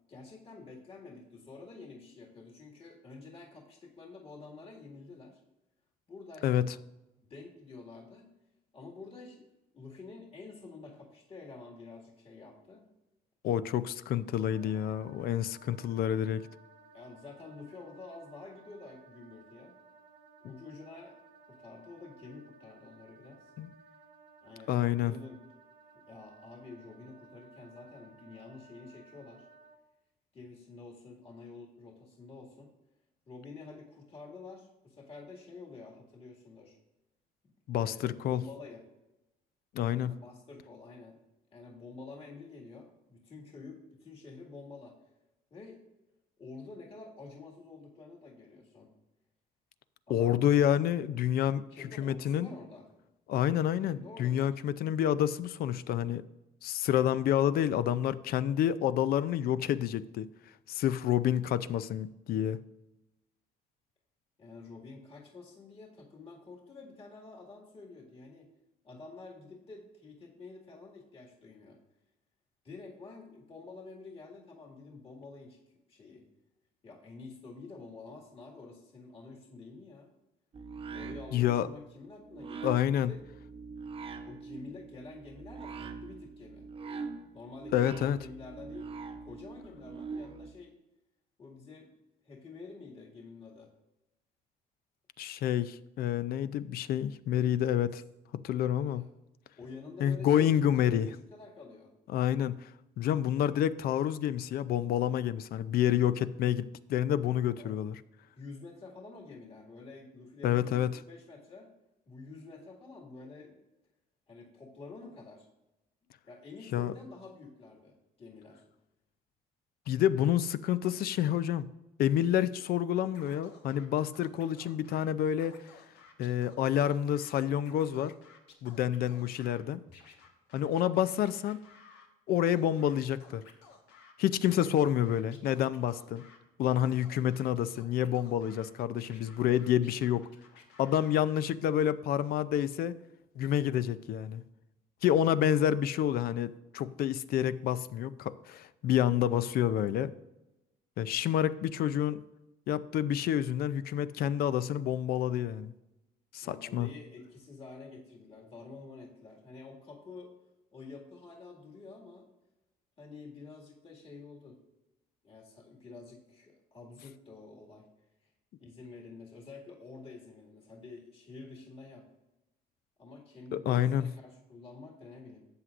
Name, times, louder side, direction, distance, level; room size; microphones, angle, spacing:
voice 1, 0.1-5.4 6.1-6.7 7.2-8.3 8.7-9.5 9.7-12.9 16.9-19.8 20.4-21.1 21.5-23.5 24.4-24.8 25.1-25.5 25.9-29.5 30.3-32.7 33.3-36.8 37.4-38.9 40.0-41.2 41.5-45.0 45.5-45.8 46.4-48.9 50.1-50.4 51.7-52.9 53.9-54.6 64.4-68.5 68.8-71.8 72.6-75.6 75.9-76.2 76.8-80.1 80.9-83.3 84.3-86.7 87.3-88.9 89.2-90.7 91.4-91.9 92.2-93.7 98.9-99.1 99.6-101.9 107.5-107.8 108.3-111.7 112.1-113.6 114.3-115.5 116.2-118.6 156.4-160.4 160.7-162.3 163.0-164.6 165.2-167.9 168.2-168.3 168.6-172.1 173.0-175.4, left 3 dB, 35° left, 2.0 m, -49 dB
voice 2, 6.4-6.7 13.4-16.5 23.6-23.7 24.7-25.1 37.7-38.4 39.7-40.2 50.1-51.6 52.0-52.5 53.3-56.2 56.6-60.3 60.7-62.6 81.3-81.7 82.6-83.1 87.7-88.2 95.2-98.0 98.3-99.1 100.0-101.1 102.1-102.7 103.0-108.0 110.4-111.0 116.7-116.9 119.9-121.7 122.0-125.6 126.2-128.1 128.6-129.8 130.5-131.6 132.3-133.4 134.2-136.3 136.6-140.3 140.8-143.0 143.4-144.4 145.0-150.1 151.0-152.2 152.7-155.7 156.3-156.9 173.5-174.1, left 10 dB, 65° left, 0.5 m, -28 dB
Wind instrument woodwind instrument, 14.5-29.8, right 3 dB, 85° right, 1.1 m, -58 dB
sound 1, 80.5-90.5, right 4 dB, 35° right, 0.8 m, -43 dB
Scratching (performance technique), 123.1-125.0 125.3-127.3 127.6-129.6 129.9-132.1 132.5-134.1 134.4-136.4 136.7-138.7 139.0-141.2, left 5 dB, 90° left, 1.4 m, -56 dB
13.5 x 8.1 x 2.5 m
cardioid pair, 110°, 17 cm